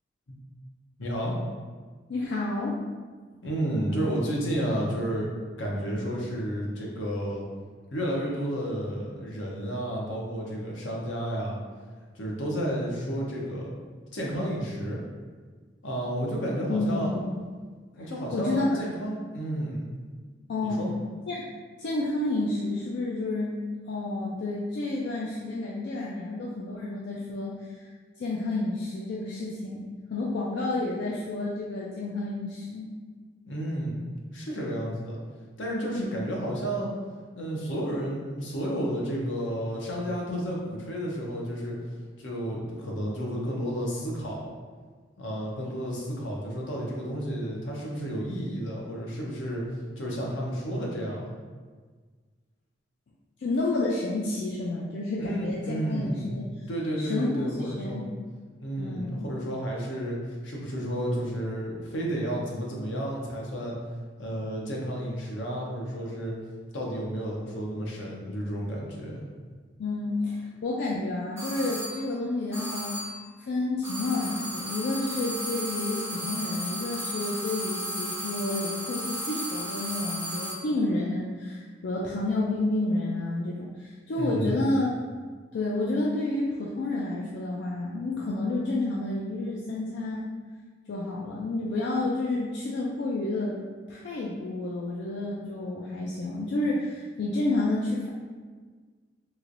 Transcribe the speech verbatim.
你好。你好。嗯，就是我最近啊，就是感觉说是这个越来越多的人啊，包括这个商家呀，就是都在说这个健康饮食啊，我就感觉好像嗯，就好我知道了。像健康，嗯，你哦，说。健健康饮食是不是就是哦？对，这段时间感觉这两年都很多人都在说健康饮食这个事情，很多广告也在说这个健康饮食。嗯，是这个样子的，但是就是感觉好像，嗯，所有人所有的这个商家都在鼓吹的时候，就是就可能就会更多的思考。啊，更多的思考，就说到底这个东西它是不是有意义的，或者是不是就是像他们说的这样。就那么的神奇是吗？就是感嗯觉健康饮嗯，食对对对对对，生活其或者说，实，嗯，或者说还是是不是说就是非得要怎么怎么样才算呃健康饮食啊，或者说是到底有没有他们说的那么神，就是这种感觉。嗯，我感觉啊，就是这个东西要分情况来说，一个是对于普通人，一个是对于比如说有特殊需求的那种，比如病人，比如糖尿病病人啊这种。就我觉嗯得，对，我觉得对于普通人来说的话，你可能就正常的一日三餐就好了，你不要就是吃的过于的太多了，我觉得就还行，就是你正常的吃饭。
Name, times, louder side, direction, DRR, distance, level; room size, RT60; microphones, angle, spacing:
voice 1, 1.0-1.4 3.4-5.3 5.6-7.4 7.9-11.6 12.1-13.7 14.1-15.0 15.8-17.1 18.0-19.9 20.6-20.9 33.5-34.0 34.3-35.2 35.6-36.9 37.4-41.8 42.2-44.4 45.2-51.3 55.2-56.4 56.7-58.0 58.6-60.2 60.4-63.8 64.2-66.4 66.7-69.2 84.2-84.6, equal, 80° left, -3 dB, 0.7 m, -31 dB
voice 2, 2.1-2.8 16.7-17.3 17.9-18.8 20.5-20.8 21.3-21.4 21.8-23.6 23.9-27.9 28.2-32.9 36.0-36.2 53.4-56.4 57.0-58.0 58.8-59.3 69.8-73.0 73.4-85.0 85.5-90.3 90.9-93.6 93.9-98.1, left 2 dB, 60° left, -4 dB, 0.3 m, -30 dB
sound 1, 71.4-72.1 72.5-73.3 73.8-80.7, equal, 10° right, 0.9 m, -35 dB
3.1 x 3.0 x 2.5 m, 1.5 s
head